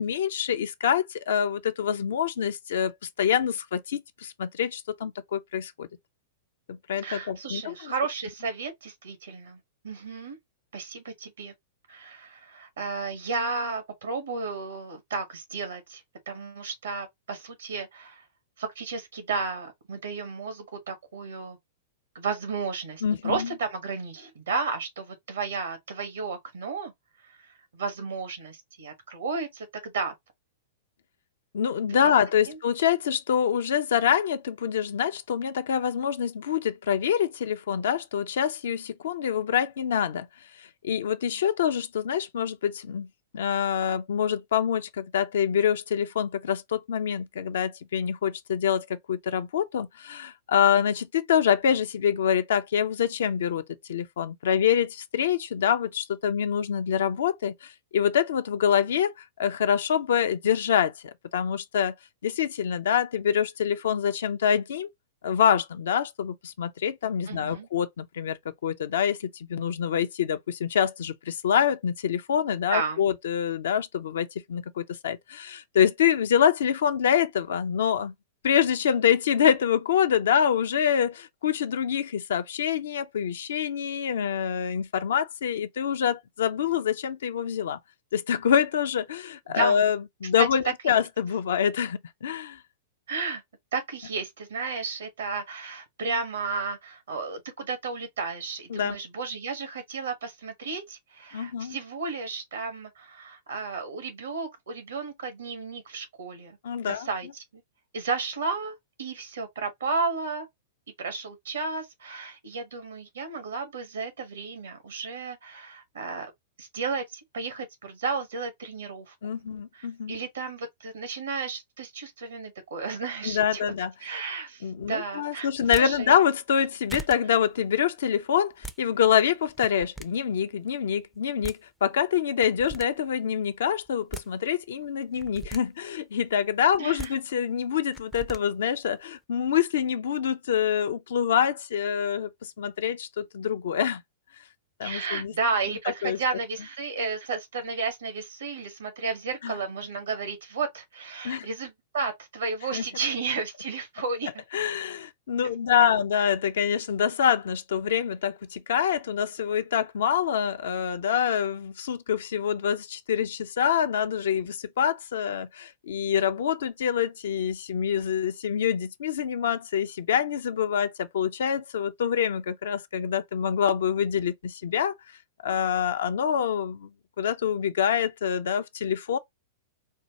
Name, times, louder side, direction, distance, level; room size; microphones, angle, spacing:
voice 1, 0.0-5.9 6.7-7.9 23.0-23.5 31.5-40.3 40.6-43.1 43.3-61.9 62.2-64.9 65.2-78.1 78.4-87.8 88.1-92.6 98.7-99.0 101.3-101.8 106.6-107.1 119.2-120.2 123.2-123.9 124.6-144.0 144.8-145.3 146.0-146.2 149.4-149.5 151.2-151.5 152.7-152.8 154.5-174.9 175.4-176.9 177.2-179.2, left 8 dB, 65° left, 0.5 m, -26 dB
voice 2, 7.0-9.6 9.8-10.4 10.7-11.5 11.9-18.2 18.6-21.6 22.1-26.9 27.2-27.3 27.7-30.1 32.0-32.1 32.5-32.6 67.3-67.7 72.7-73.1 89.5-89.8 90.4-90.5 93.1-93.4 93.7-106.6 106.9-107.4 107.9-110.5 111.0-116.3 116.6-119.1 119.7-123.6 124.0-126.2 136.8-137.1 144.8-154.3, right 4 dB, 70° right, 1.2 m, -33 dB
sound 1, 125.6-125.9 126.5-126.6 126.9-127.2 128.4-128.8 129.5-130.1 131.1-131.2 131.4-131.6 132.4-132.9 133.9-134.3 135.1-135.6 136.7-137.1 137.9-138.4, right 2 dB, ahead, 0.4 m, -38 dB
4.3 x 2.2 x 2.9 m
figure-of-eight pair, 105°, 0 cm